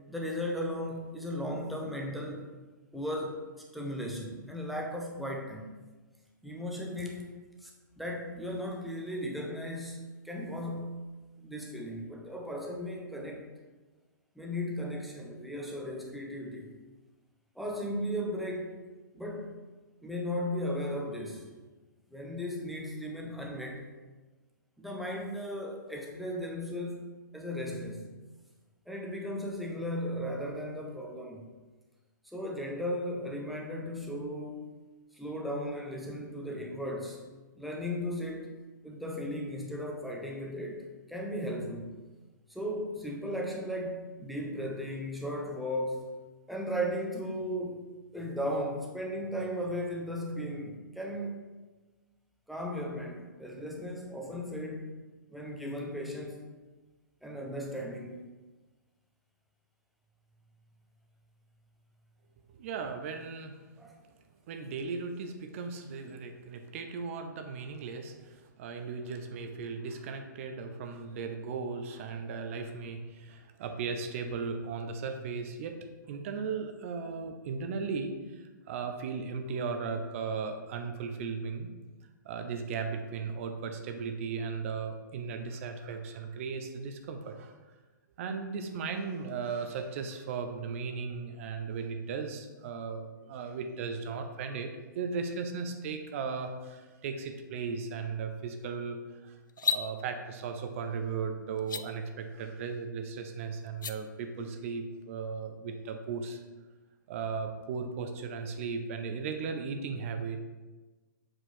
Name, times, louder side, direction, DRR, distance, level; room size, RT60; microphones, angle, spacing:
voice 1, 0.1-2.5 2.9-3.4 3.7-5.8 6.4-7.3 7.6-7.7 8.0-11.0 11.4-13.5 14.4-16.7 17.6-18.8 19.1-19.6 20.0-21.5 22.1-23.8 24.8-27.0 27.3-28.1 28.9-31.5 32.3-34.7 35.1-37.2 37.6-38.5 38.8-41.9 42.5-46.1 46.5-47.8 48.1-51.4 52.5-54.9 55.3-56.4 57.2-58.2 63.8-63.9, equal, ahead, -1 dB, 1.0 m, -36 dB
voice 2, 62.5-63.5 64.5-75.8 76.1-81.7 82.2-87.5 88.2-99.0 99.2-106.4 107.1-110.4, right 5 dB, 40° right, 6 dB, 0.8 m, -36 dB
sound 1, 99.5-99.9 101.6-101.8 103.7-103.9, left 6 dB, 70° left, 0.5 m, -30 dB
7.8 x 4.5 x 4.3 m, 1.2 s
figure-of-eight pair, 125°, 11 cm